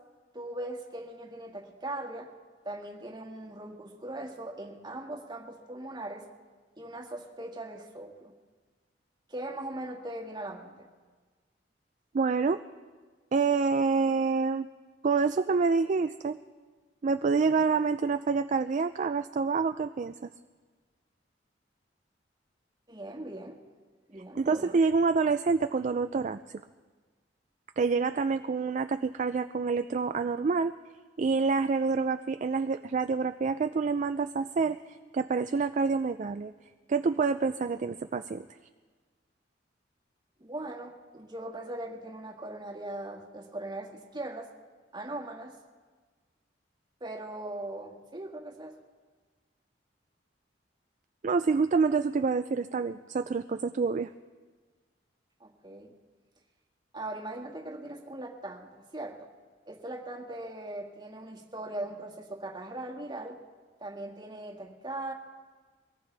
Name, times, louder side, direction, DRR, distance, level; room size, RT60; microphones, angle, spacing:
voice 1, 0.3-2.3 2.6-6.3 6.8-8.3 9.3-10.9 22.9-23.6 24.1-24.8 40.4-44.5 44.9-45.6 47.0-48.8 55.4-56.0 56.9-59.3 59.7-63.4 63.8-65.1, right 1 dB, 25° right, 0 dB, 1.8 m, -40 dB
voice 2, 12.1-12.6 13.3-14.7 15.0-16.4 17.0-20.1 24.4-26.4 27.8-30.7 31.2-36.5 36.9-38.4 51.2-54.1, right 4 dB, 40° right, 9 dB, 0.4 m, -27 dB
23.0 x 18.0 x 3.4 m, 1.4 s
head